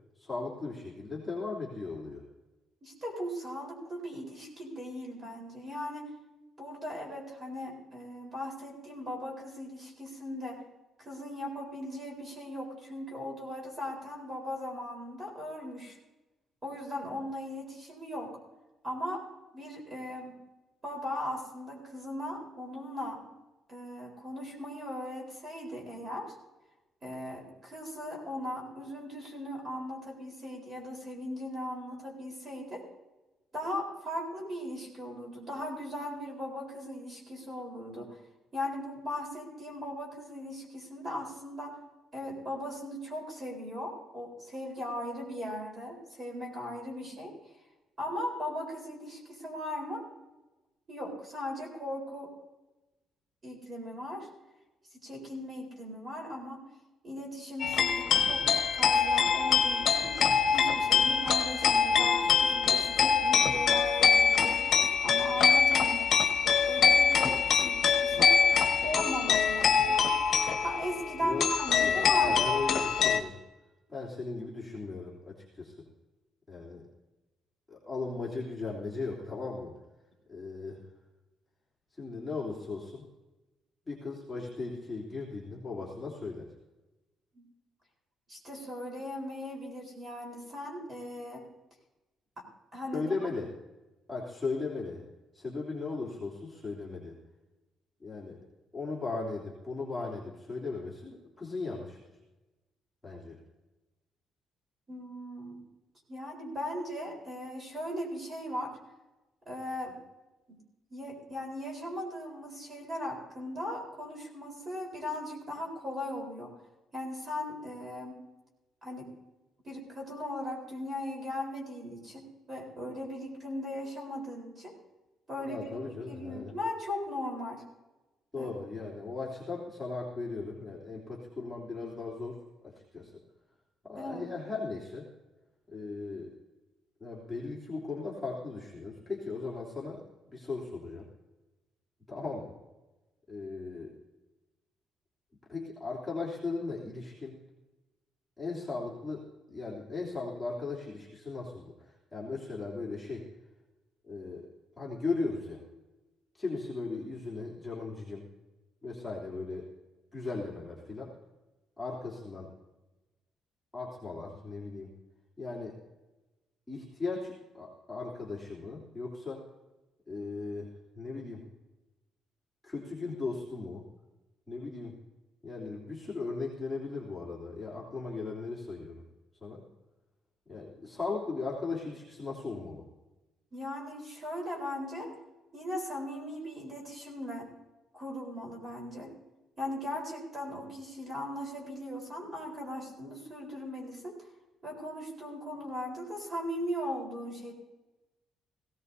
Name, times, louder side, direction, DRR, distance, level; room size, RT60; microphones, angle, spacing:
voice 1, 0.2-2.2 71.2-71.5 71.8-73.4 73.9-75.9 76.5-76.8 77.7-79.7 80.3-80.8 81.9-83.0 83.8-86.5 92.9-93.5 94.1-95.0 95.3-97.1 98.0-98.4 98.7-102.0 103.0-103.4 125.5-126.5 128.3-133.1 133.8-135.1 135.7-136.3 137.0-141.1 142.1-142.5 143.3-143.9 145.5-147.3 148.4-153.3 154.0-154.5 154.8-155.6 156.3-158.2 158.8-159.7 160.1-161.1 161.8-162.5 163.7-164.9 165.4-165.8 166.7-169.4 170.1-171.5 172.6-173.8 174.5-175.0 175.4-179.0 179.4-179.6 180.5-182.9, left 3 dB, 5° left, -7 dB, 3.1 m, -37 dB
voice 2, 2.8-6.1 6.6-10.6 11.0-16.0 16.6-18.4 18.8-19.2 19.5-20.4 20.8-23.2 23.7-26.4 27.0-32.9 33.5-38.2 38.5-41.8 42.1-47.4 48.0-50.0 50.9-52.3 53.4-54.3 54.9-56.6 57.0-58.4 58.7-60.2 60.5-64.6 65.0-66.1 66.6-68.3 68.8-70.0 70.6-72.4 87.3-87.5 88.3-91.5 92.4-92.5 92.7-93.1 104.9-105.7 106.1-108.8 109.5-110.0 110.5-110.6 110.9-116.5 116.9-118.2 118.8-119.1 119.6-124.8 125.3-125.8 126.1-127.6 128.4-128.5 134.0-134.3 183.5-185.1 185.5-187.5 187.9-189.1 189.6-194.3 194.6-197.5, left 1 dB, 25° right, 0 dB, 4.1 m, -38 dB
sound 1, 57.6-73.2, left 6 dB, 45° left, 1.6 m, -25 dB
19.0 x 17.5 x 2.7 m, 1.1 s
cardioid pair, 165°, 0 cm